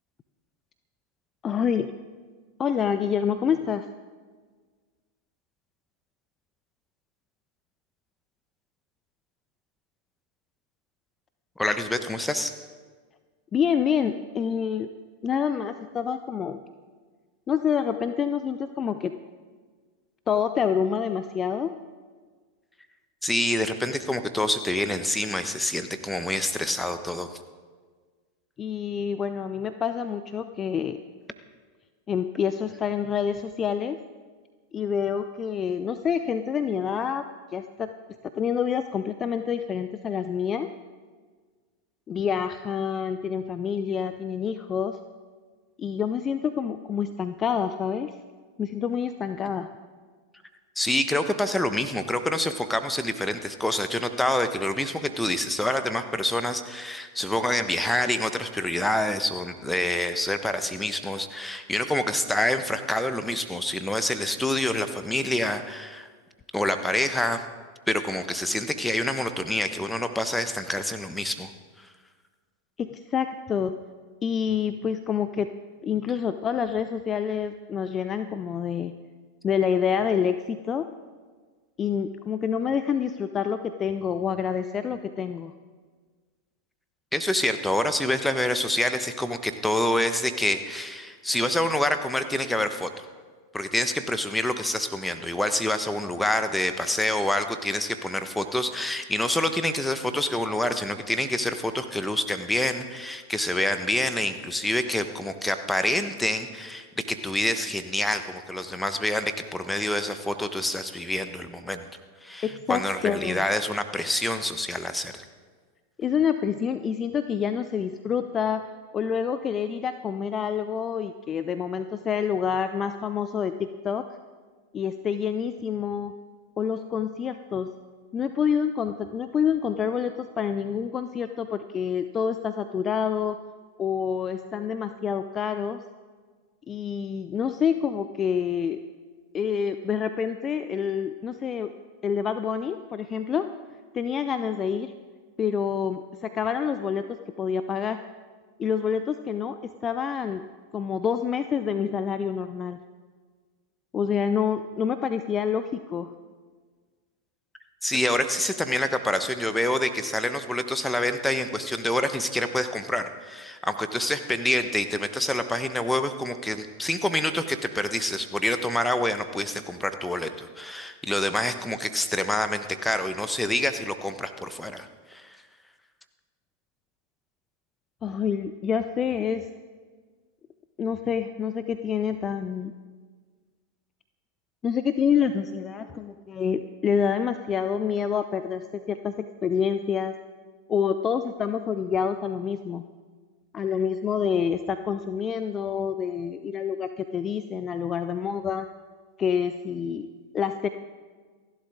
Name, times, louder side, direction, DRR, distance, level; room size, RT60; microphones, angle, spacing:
voice 1, 1.4-1.9 2.6-3.9 13.5-14.9 15.2-16.6 17.5-19.1 20.3-21.8 28.6-31.0 32.1-34.0 34.7-37.2 37.5-37.9 38.4-40.7 42.1-45.0 45.8-48.2 48.6-49.7 72.8-73.8 74.2-75.5 75.8-79.0 79.4-80.9 81.8-85.5 112.4-113.4 116.0-124.0 124.7-126.1 126.6-127.7 128.1-133.4 133.8-135.8 136.7-138.8 139.3-141.7 142.0-143.5 143.9-144.9 145.4-148.0 148.6-150.4 150.7-152.8 153.9-156.1 178.0-179.5 180.8-182.7 184.6-190.1 190.7-192.9 193.5-198.7 199.2-200.1 200.3-200.7, left 7 dB, 25° left, 10 dB, 0.6 m, -27 dB
voice 2, 11.6-12.5 23.2-27.3 50.8-66.1 66.5-67.4 67.9-71.5 87.1-92.9 93.5-111.9 112.2-115.2 157.8-175.4, left 1 dB, 5° left, 9 dB, 1.2 m, -27 dB
28.5 x 11.5 x 3.7 m, 1.5 s
figure-of-eight pair, 90°, 0 cm